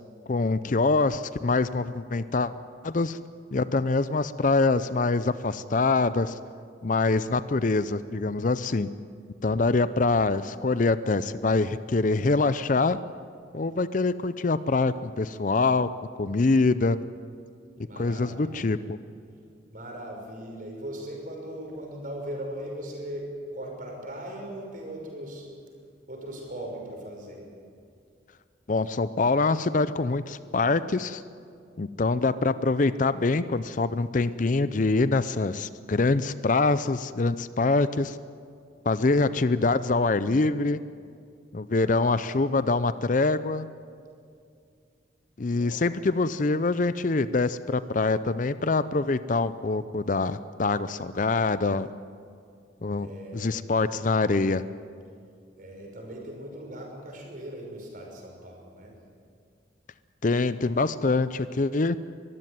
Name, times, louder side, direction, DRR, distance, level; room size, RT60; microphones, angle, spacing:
voice 1, 0.3-2.5 2.8-3.2 3.5-6.4 6.8-8.9 9.4-13.0 13.5-15.9 16.2-17.0 18.0-19.0 28.7-31.2 31.8-38.2 38.9-40.8 41.5-43.7 45.4-51.9 52.8-53.1 53.3-54.6 60.2-62.0, left 3 dB, 40° left, 14 dB, 0.5 m, -24 dB
voice 2, 17.8-18.8 19.7-25.5 26.1-27.5 39.1-39.3 41.8-42.1 45.5-45.9 53.0-53.6 55.6-59.0, right 1 dB, 45° right, 0 dB, 6.0 m, -39 dB
23.0 x 15.5 x 9.4 m, 2.3 s
head